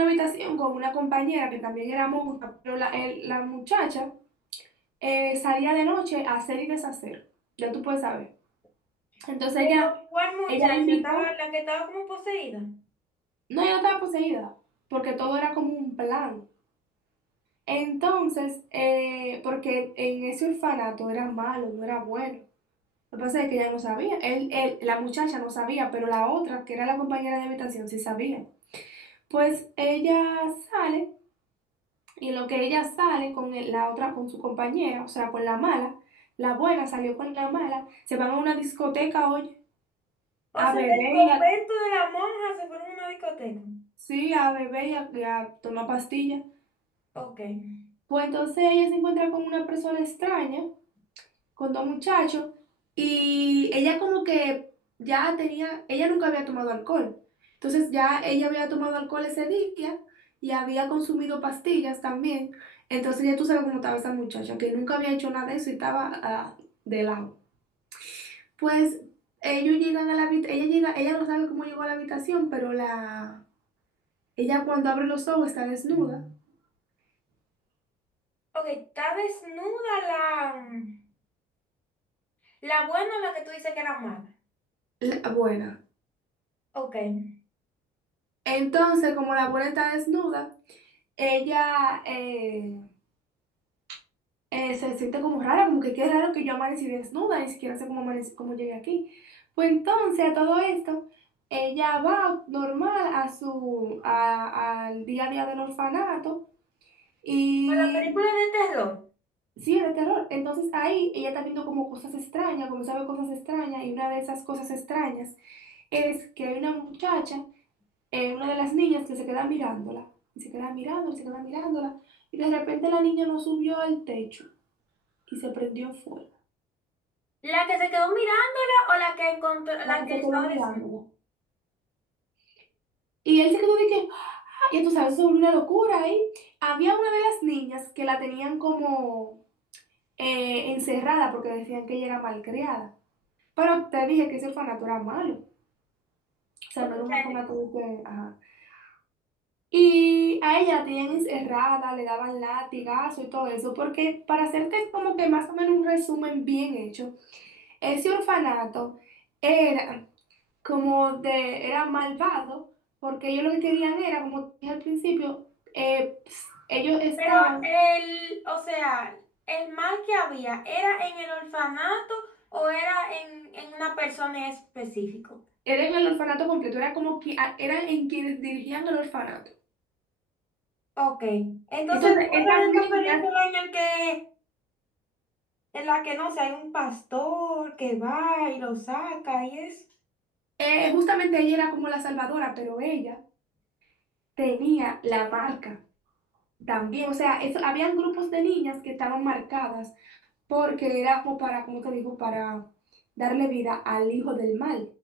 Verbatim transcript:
habitación con una compañera que también era muda, pero la, el, la muchacha eh, salía de noche a hacer y deshacer. Ya tú puedes saber. Entonces ella... ¿Cuál muchacha? Ella estaba, ¿la que estaba como poseída? No, ella no estaba poseída, porque todo era como un plan. Entonces, eh, porque en ese orfanato era malo, no era bueno. Lo que pasa es que ella no sabía. Él, él, la muchacha no sabía, pero la otra, que era la compañera de habitación, sí sabía. Pues ella sale, y lo que ella sale con el, la otra, con su compañera, o sea, con la mala, la buena salió con la mala, se van a una discoteca, oye. A beber. El convento de la monja se fueron a una discoteca. Sí, a beber y a, y a tomar pastillas. Ok. Pues entonces ella se encuentra con una persona extraña, con dos muchachos, y ella como que ya tenía, ella nunca había tomado alcohol. Entonces ya ella había tomado alcohol ese día y había consumido pastillas también. Entonces ya tú sabes cómo estaba esa muchacha, que nunca había hecho nada de eso y estaba uh, de lado. Pues ellos llegan a la habitación, ella llega, ella no sabe cómo llegó a la habitación, pero la ella cuando abre los ojos está desnuda. Ok, está desnuda la... La buena o la que tú dices que era mala. La buena. Ok. Entonces, como la buena está desnuda, ella eh, eh, se siente como rara, como que qué raro que yo amanecí desnuda, ni siquiera sé cómo, amanecí, cómo llegué aquí. Pues entonces, a todo esto, ella va normal a su, a, al día a día del orfanato. Y la película de terror. Sí, de terror. Entonces ahí ella está viendo como cosas extrañas, como sabe cosas extrañas, y una de esas cosas extrañas es que hay una muchacha, eh, una de las niñas que se queda mirándola, y se queda mirándola, se queda mirándola, y de repente la niña no subió al techo y se prendió fuego. ¿La que se quedó mirándola o la que encontró, la, la que, que estaba mirándola? Y él se quedó de que... Y tú sabes, eso es una locura ahí. Había una de las niñas que la tenían como eh, encerrada porque decían que ella era malcriada. Pero te dije que ese orfanato era malo. O sea, no era un orfanato de que... Ajá. Y a ella la tenían encerrada, le daban latigazo y todo eso. Porque para hacerte como que más o menos un resumen bien hecho, ese orfanato era como de... Era malvado. Porque ellos lo que querían era, como dije al principio, eh, ellos estaban... Pero el, o sea, el mal que había, ¿era en el orfanato o era en, en una persona específica? Era en el orfanato completo, era como que eran en quienes dirigían el orfanato. Ok, entonces, entonces esa es una película en el que, en la que no sé, hay un pastor que va y lo saca y es... Eh, justamente ella era como la salvadora, pero ella tenía la marca también. O sea, eso, habían grupos de niñas que estaban marcadas porque era como para, como te digo, para darle vida al hijo del mal.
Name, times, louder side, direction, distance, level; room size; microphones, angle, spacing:
voice 1, 0.0-4.1 5.0-7.1 7.6-8.2 9.2-9.9 10.5-11.3 13.5-14.5 14.9-16.4 17.7-22.4 23.1-28.4 28.7-31.0 32.2-35.9 36.4-37.8 38.1-39.4 40.6-41.4 44.1-46.4 48.1-50.6 51.6-52.5 53.0-54.6 55.0-57.1 57.6-59.9 60.4-66.5 66.9-67.3 67.9-69.0 69.4-73.4 74.4-76.3 85.0-85.8 88.4-90.5 91.2-92.9 94.5-101.0 101.5-106.4 107.2-108.2 109.6-117.4 118.1-120.0 120.5-121.9 122.3-124.4 125.3-126.2 129.8-131.0 133.2-139.3 140.2-142.9 143.6-145.3 146.7-148.3 148.7-148.8 149.7-158.9 159.4-160.0 160.6-162.6 163.0-165.3 165.7-167.6 175.7-179.4 181.9-183.2 190.6-193.2 194.4-195.7 196.7-200.2 200.5-202.6 203.2-204.8, right 4 dB, 80° right, 1.3 m, -26 dB
voice 2, 9.6-12.8 40.5-43.8 47.1-47.8 78.5-80.9 82.6-84.3 86.7-87.3 107.7-109.0 127.4-130.9 146.8-147.4 167.2-169.2 169.5-175.2 181.0-184.2 185.7-189.7, equal, 10° left, 1.3 m, -27 dB
3.6 x 3.3 x 3.1 m
cardioid pair, 110°, 17 cm